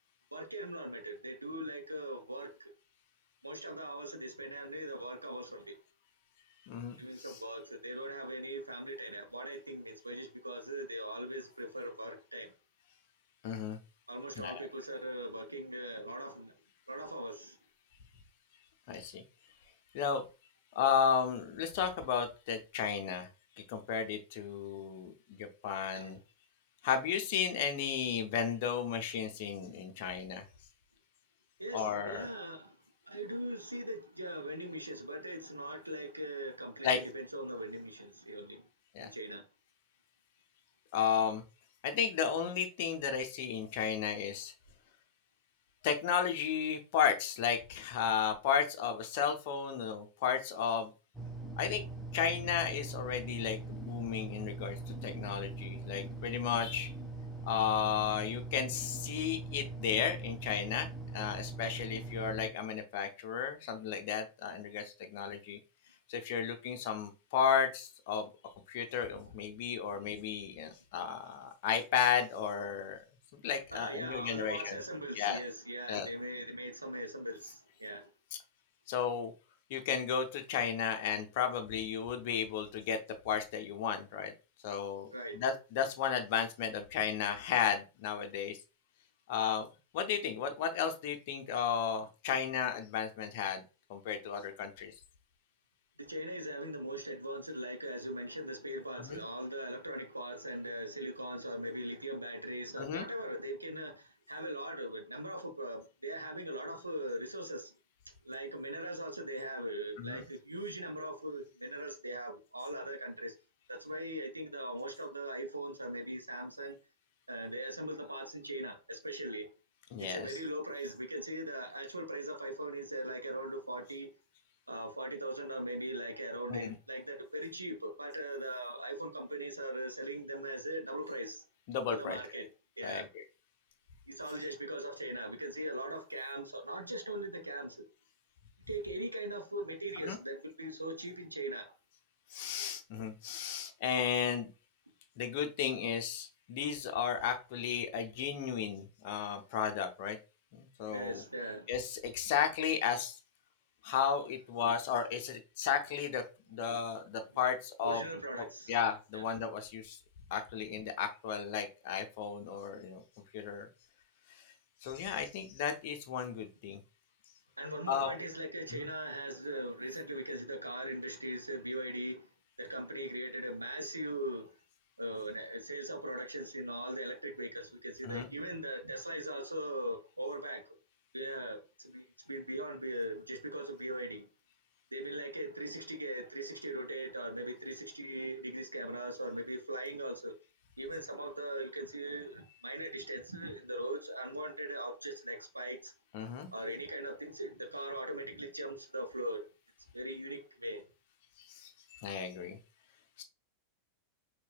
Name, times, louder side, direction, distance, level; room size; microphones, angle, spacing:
voice 1, 0.3-2.7 3.4-5.8 7.0-12.5 14.1-16.5 16.9-17.6 25.9-26.1 31.6-32.8 33.0-38.7 39.0-39.4 73.7-78.1 85.1-85.4 96.0-107.7 108.2-113.3 113.7-116.8 117.3-119.5 120.0-124.1 124.7-131.4 131.9-132.5 132.8-133.1 134.1-137.8 138.7-141.7 150.9-151.7 157.8-158.8 159.1-159.2 167.6-172.3 172.6-174.5 175.0-180.8 181.1-184.3 184.9-190.3 190.8-195.9 196.5-199.5 199.9-200.8, right 1 dB, 85° right, 0.6 m, -40 dB
voice 2, 6.7-7.3 13.4-13.8 14.4-14.6 18.9-19.2 19.9-20.2 20.8-23.3 23.6-26.2 26.8-30.4 31.7-32.3 36.8-37.0 38.9-39.1 40.9-41.4 41.8-44.5 45.8-50.9 51.6-51.8 52.1-56.9 57.5-65.6 66.1-68.3 68.7-73.0 73.3-74.8 75.2-75.4 75.9-76.1 78.9-79.3 79.7-83.0 83.2-84.3 84.6-85.1 85.3-88.6 89.3-89.7 89.9-93.6 93.9-94.9 99.0-99.2 102.8-103.0 110.0-110.3 119.9-120.4 126.5-126.7 131.7-132.4 132.8-133.2 140.0-140.2 142.3-144.5 145.2-150.2 150.5-151.2 151.7-153.2 153.8-156.2 156.5-158.0 158.4-160.0 160.3-163.0 163.3-163.7 164.8-166.8 167.9-168.1 168.7-168.9 178.0-178.3 196.1-196.5 201.4-202.6 203.2-203.3, left 7 dB, 50° left, 0.5 m, -33 dB
sound 1, 51.1-62.5, right 3 dB, 5° left, 0.5 m, -42 dB
5.4 x 2.2 x 2.2 m
figure-of-eight pair, 90°, 0 cm